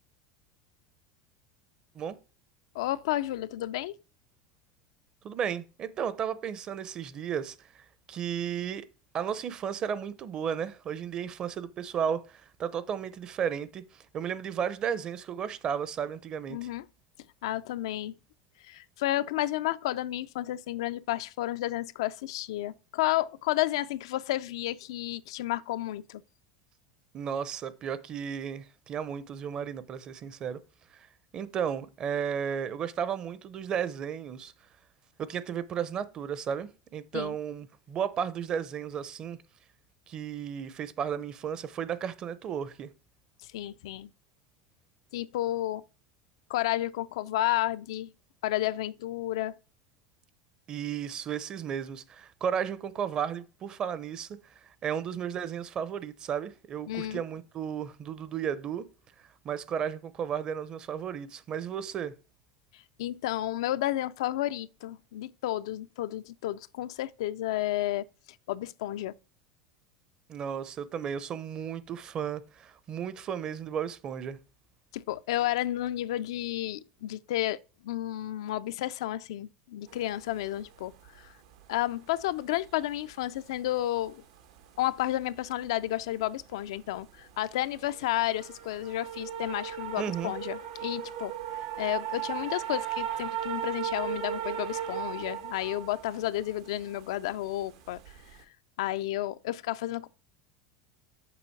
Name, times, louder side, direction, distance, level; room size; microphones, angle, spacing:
voice 1, 2.7-4.0 16.5-16.8 17.4-18.2 18.6-26.2 37.1-37.3 43.5-44.1 45.1-45.8 46.5-48.1 48.4-49.5 56.9-57.2 63.0-68.0 68.5-69.1 74.9-77.6 77.8-81.3 81.7-84.2 84.8-91.3 91.8-98.0 98.8-100.1, left 15 dB, 80° left, 0.3 m, -31 dB
voice 2, 5.2-7.6 8.1-8.9 9.1-16.7 27.1-30.6 30.9-31.1 31.3-34.5 35.2-39.4 40.1-42.9 50.7-54.5 54.8-58.9 59.4-62.1 70.3-74.4 90.0-90.3, right 8 dB, 30° right, 0.5 m, -34 dB
sound 1, 79.9-98.4, right 10 dB, 85° right, 1.2 m, -38 dB
7.0 x 5.1 x 4.5 m
supercardioid pair, 145°, 3 cm